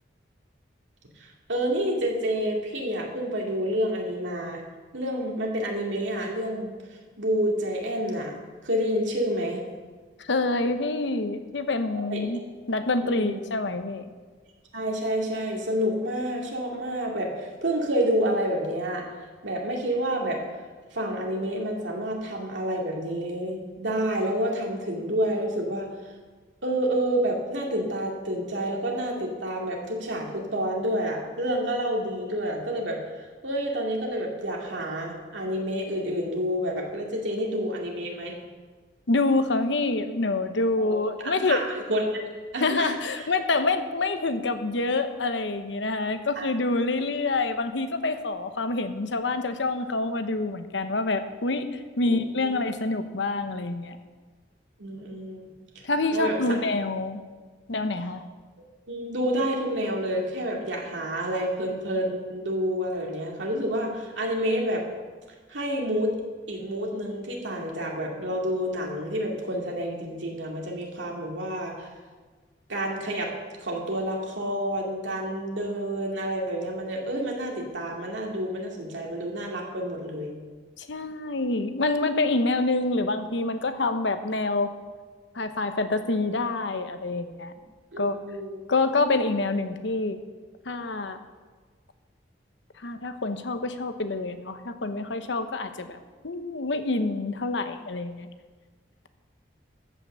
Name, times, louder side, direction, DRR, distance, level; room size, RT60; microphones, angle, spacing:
voice 1, 1.2-4.6 4.9-6.7 7.2-8.4 8.6-9.6 12.1-12.3 13.0-13.4 14.7-19.1 19.4-20.4 20.9-25.9 26.6-33.0 33.4-38.4 40.8-40.9 41.4-42.0 42.5-43.3 46.4-46.5 52.0-52.5 54.8-55.5 56.1-56.6 58.9-64.9 65.5-66.2 66.5-71.9 72.7-73.3 73.6-80.3 87.9-88.6, equal, 85° right, 0 dB, 2.3 m, -29 dB
voice 2, 10.2-12.4 12.7-14.1 39.1-41.6 42.6-54.0 55.8-57.2 57.7-58.2 80.8-84.7 85.3-87.5 88.0-88.2 88.7-90.2 90.7-91.2 92.8-96.0 96.2-98.3, left 3 dB, 80° left, 9 dB, 0.9 m, -27 dB
14.0 x 5.9 x 7.2 m, 1.4 s
head